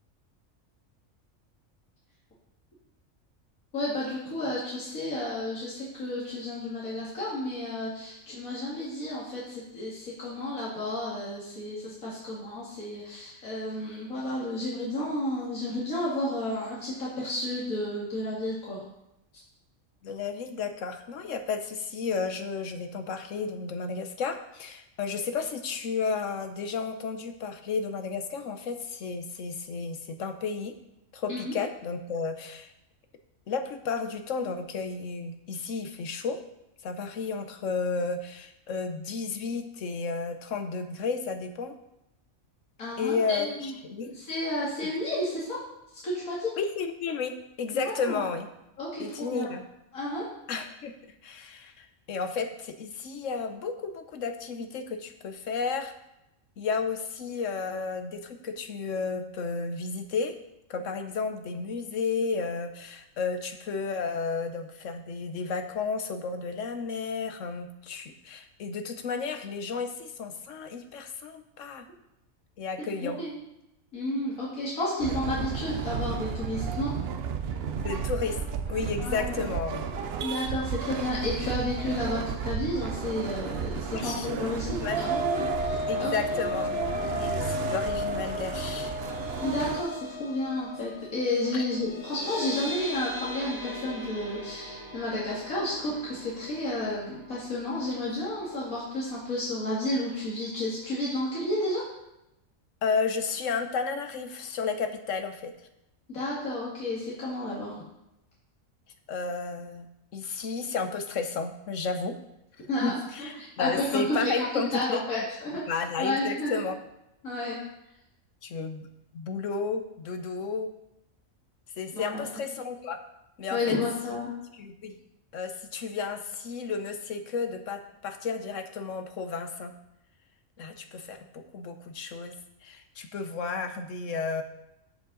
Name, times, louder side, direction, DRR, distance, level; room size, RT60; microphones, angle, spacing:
voice 1, 3.7-18.8 31.3-31.5 42.8-43.7 44.0-45.6 46.0-46.6 47.8-48.2 48.8-49.5 49.9-50.3 73.0-73.4 73.9-76.9 79.0-79.4 80.2-86.1 86.9-87.1 89.4-101.8 106.1-107.8 112.7-114.4 114.7-115.6 116.0-116.6 117.2-117.6 121.9-122.4 123.5-124.3, left 1 dB, 90° left, -7 dB, 2.6 m, -32 dB
voice 2, 20.0-30.7 31.1-32.7 33.5-36.4 36.8-41.8 43.0-44.1 46.6-48.5 49.0-49.6 50.5-51.0 51.2-55.9 56.6-60.4 60.7-71.9 72.6-73.2 77.7-78.4 78.7-79.9 83.9-84.3 84.8-85.1 85.9-86.8 87.1-89.0 91.5-91.6 102.8-105.5 109.1-109.9 110.1-112.2 112.8-115.2 115.6-116.8 118.4-120.7 121.8-123.0 123.4-123.8 124.1-124.2 124.6-125.0 125.3-129.7 130.6-134.4, left 5 dB, 70° left, 7 dB, 1.2 m, -32 dB
Downtown walk during bluesfest, 75.0-89.8, right 7 dB, 60° right, 0.8 m, -33 dB
sound 1, 84.5-98.7 99.0-99.3 99.6-99.7, left 2 dB, 40° left, 2.1 m, -36 dB
14.0 x 5.0 x 4.0 m, 0.87 s
omnidirectional pair, 1.4 m